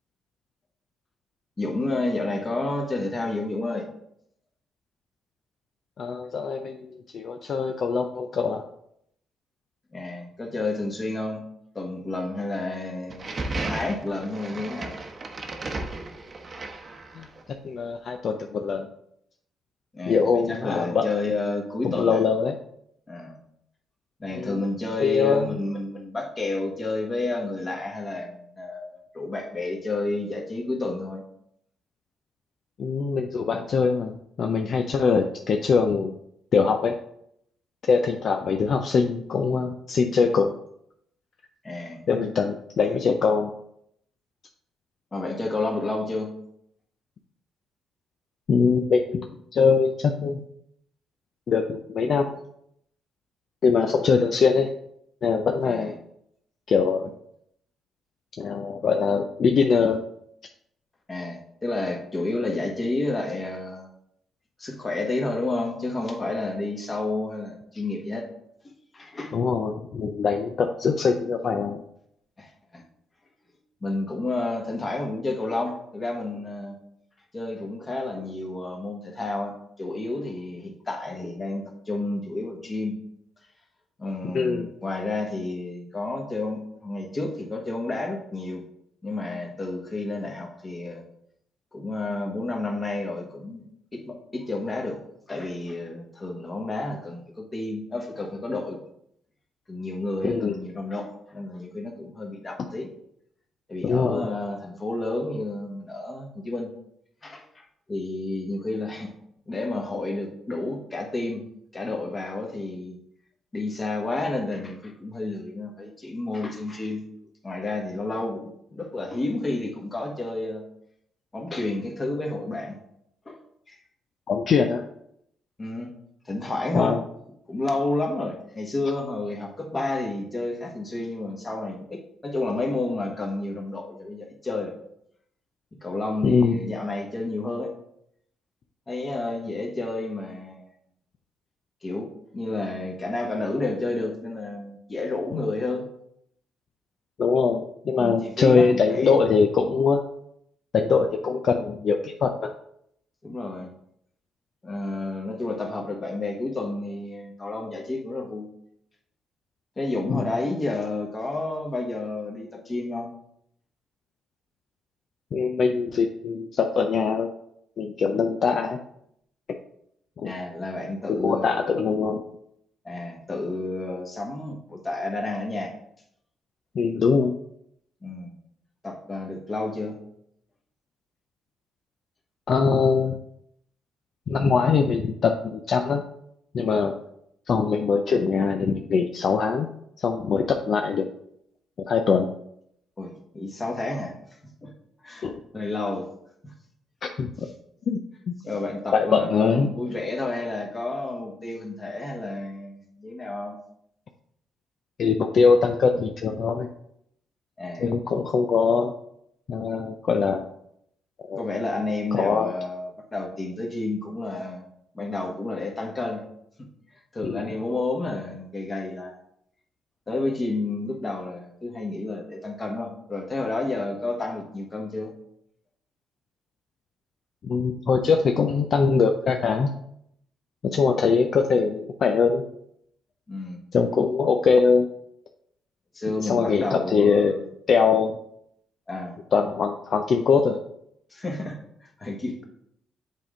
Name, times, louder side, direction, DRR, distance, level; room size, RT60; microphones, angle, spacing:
voice 1, 1.6-3.9 9.9-11.5 11.7-13.3 13.6-15.0 19.9-22.2 23.1-23.4 24.2-31.2 41.6-42.0 45.1-46.3 55.6-55.9 61.1-63.9 64.6-68.3 68.9-69.3 72.4-72.8 73.8-76.8 77.3-83.0 84.0-88.6 89.0-91.0 91.7-93.7 93.9-95.0 95.3-98.8 99.7-102.9 103.7-106.7 107.2-109.1 109.5-111.5 111.7-113.0 113.5-117.0 117.4-120.6 121.3-122.8 123.3-123.4 123.7-123.8 125.6-125.9 126.2-127.0 127.5-134.7 135.8-137.7 138.9-140.7 141.8-145.8 147.9-149.2 153.2-153.7 154.6-158.5 159.8-163.1 170.2-171.8 172.8-175.7 178.0-178.4 178.8-180.0 193.0-194.1 194.6-194.7 195.0-196.1 196.4-196.5 198.4-203.6 207.6-207.9 211.4-214.7 214.9-216.2 217.1-219.2 220.1-225.1 233.3-233.6 235.9-237.5 238.9-239.1 241.1-242.4, left 2 dB, 30° left, 1 dB, 1.3 m, -30 dB
voice 2, 6.0-8.6 17.2-17.3 17.6-18.9 20.1-21.1 21.8-22.6 24.3-24.6 25.0-25.6 32.8-36.1 36.5-36.9 37.9-40.5 42.1-43.5 48.5-50.4 51.5-52.3 53.6-54.7 55.2-55.9 56.7-57.1 58.4-60.0 69.3-71.8 84.3-84.7 100.2-100.6 103.8-104.3 124.3-124.8 126.7-127.0 136.2-136.6 145.3-145.4 147.2-150.0 150.7-152.5 160.1-160.2 165.3-167.3 167.8-168.8 170.2-170.3 171.1-172.2 176.8-177.3 182.5-183.2 184.3-186.0 186.5-186.9 187.5-189.7 190.0-191.1 191.9-192.3 195.2-195.4 197.2-197.3 197.9-198.0 198.3-198.4 198.9-199.7 205.0-206.7 207.8-208.9 209.5-210.4 211.3-211.4 212.1-212.5 217.2-217.5 227.4-229.7 230.6-232.4 233.7-234.9 236.2-237.3 237.7-238.2 239.3-240.6, left 5 dB, 55° left, 4 dB, 0.4 m, -22 dB
sound 1, 13.1-17.4, right 2 dB, 40° right, 0.9 m, -34 dB
7.5 x 3.6 x 3.7 m, 0.73 s
cardioid pair, 90°, 0 cm